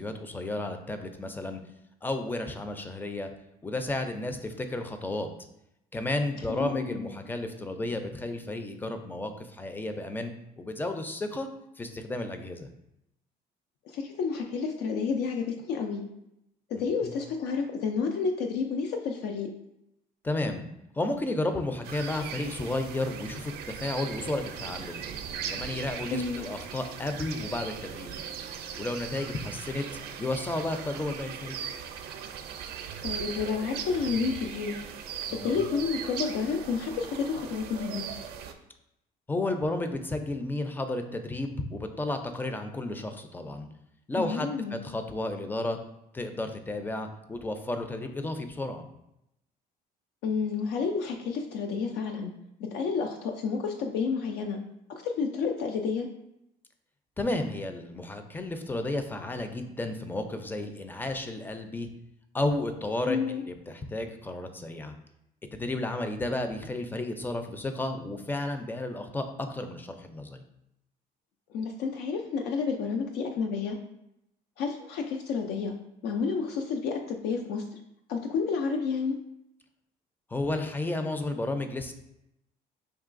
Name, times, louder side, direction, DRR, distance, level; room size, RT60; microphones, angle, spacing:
voice 1, 0.0-1.6 2.0-3.3 3.6-5.3 5.9-10.3 10.6-11.5 11.8-12.7 16.7-17.1 20.2-20.7 20.9-25.0 25.5-28.2 28.8-29.9 30.2-31.6 35.3-35.7 39.3-43.7 44.1-45.8 46.1-48.8 57.2-61.9 62.3-64.9 65.5-70.4 80.3-81.9, left 2 dB, 10° left, 7 dB, 0.4 m, -32 dB
voice 2, 6.5-7.1 13.8-16.1 16.7-19.5 26.1-26.5 33.0-34.8 35.3-38.1 44.2-44.8 50.2-52.3 52.6-54.6 54.9-56.1 63.1-63.4 71.5-73.8 74.6-75.8 76.0-77.8 78.1-79.2, left 5 dB, 85° left, 3 dB, 0.4 m, -30 dB
sound 1, 21.8-38.5, right 8 dB, 70° right, 0.4 m, -39 dB
4.6 x 3.0 x 2.5 m, 0.84 s
cardioid pair, 110°, 17 cm